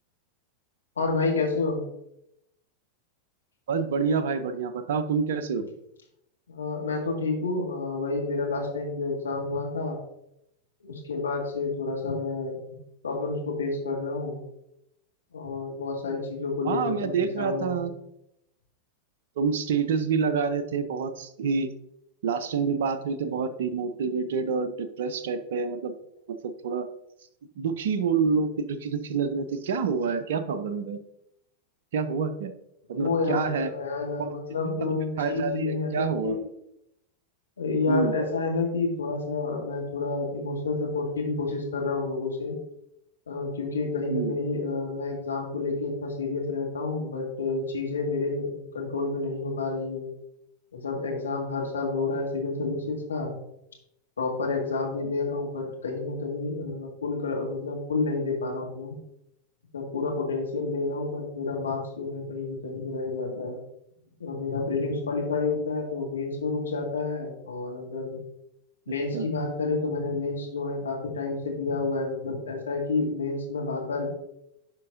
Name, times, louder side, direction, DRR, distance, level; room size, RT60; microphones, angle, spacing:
voice 1, 1.0-1.8 6.5-10.0 10.8-12.6 13.0-14.4 15.3-17.9 32.9-36.4 37.6-42.6 43.3-50.1 50.7-53.3 54.2-59.0 59.7-63.6 64.2-68.2 68.9-74.2, left 3 dB, 70° left, 0 dB, 1.7 m, -29 dB
voice 2, 3.7-5.6 16.6-17.9 19.4-21.7 22.2-26.0 26.3-26.9 27.6-31.0 31.9-32.5 32.9-33.7 34.2-34.3 34.6-36.4 37.9-38.1 44.1-44.3 55.0-55.1 69.1-69.3, right 5 dB, 55° right, 10 dB, 0.5 m, -27 dB
11.0 x 4.4 x 2.6 m, 0.80 s
figure-of-eight pair, 90°, 0 cm